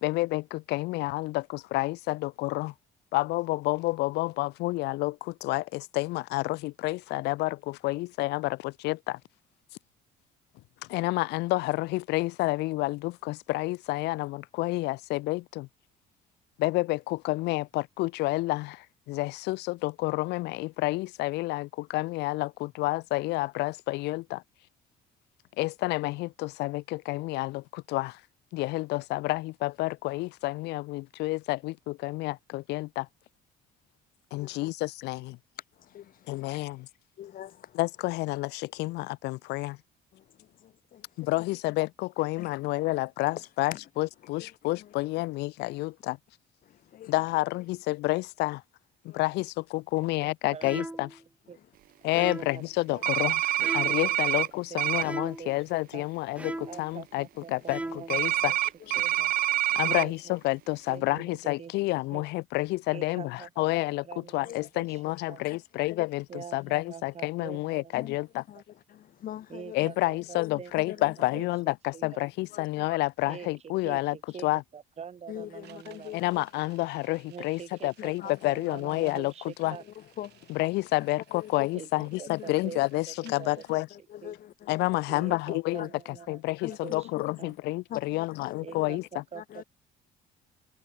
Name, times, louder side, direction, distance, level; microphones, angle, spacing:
voice 1, 0.0-2.7 3.1-9.2 10.9-15.7 16.6-24.4 25.6-28.2 28.5-33.1 34.3-35.4 36.3-36.9 37.7-39.8 41.2-46.2 47.1-48.6 49.0-51.1 52.0-58.5 59.8-64.1 64.3-68.4 69.7-74.2 74.4-74.6 76.1-79.3 79.6-79.8 80.5-83.9 84.7-85.9 86.3-89.2, left 20 dB, 85° left, 0.8 m, -29 dB
voice 2, 34.3-34.7 35.8-36.6 37.2-37.8 40.1-41.1 42.4-42.5 43.7-43.8 44.4-44.5 44.8-44.9 46.6-47.1 49.1-49.2 51.5-51.6 52.1-52.3 53.0-53.1 59.1-59.2 59.7-59.8 64.4-64.6 65.5-65.6 65.8-66.1 68.0-68.2 68.5-68.6 68.9-69.9 70.4-71.4 72.0-72.1 72.5-72.9 73.9-74.0 75.3-76.4 78.0-78.3 79.6-80.6 81.3-81.7 82.1-82.5 83.2-83.4 83.9-84.9 85.7-85.9 86.6-87.4 87.9-88.9 89.3-89.6, left 11 dB, 55° left, 1.5 m, -43 dB
voice 3, 50.0-50.7 51.5-51.6 52.2-52.6 52.9-54.4 54.7-55.5 55.9-56.1 56.6-58.7 58.9-59.3 59.8-60.4 60.9-61.7 62.1-62.2 62.9-65.0 65.3-65.4 66.3-68.3 69.5-72.3 73.3-74.5 74.7-76.1 77.3-79.8 81.7-83.8 84.2-84.4 85.1-86.4 86.7-87.1 87.4-87.6 88.6-89.6, right 7 dB, 40° right, 2.7 m, -45 dB
sound 1, 50.6-51.2 52.1-52.7 53.6-54.1 55.0-55.6 56.4-56.9 57.7-58.2 59.0-59.1, right 1 dB, 5° right, 1.1 m, -38 dB
sound 2, 53.0-54.5 54.8-55.0 58.1-60.1, right 15 dB, 55° right, 0.4 m, -26 dB
sound 3, 75.6-83.8, right 16 dB, 80° right, 5.5 m, -59 dB
cardioid pair, 110°, 17 cm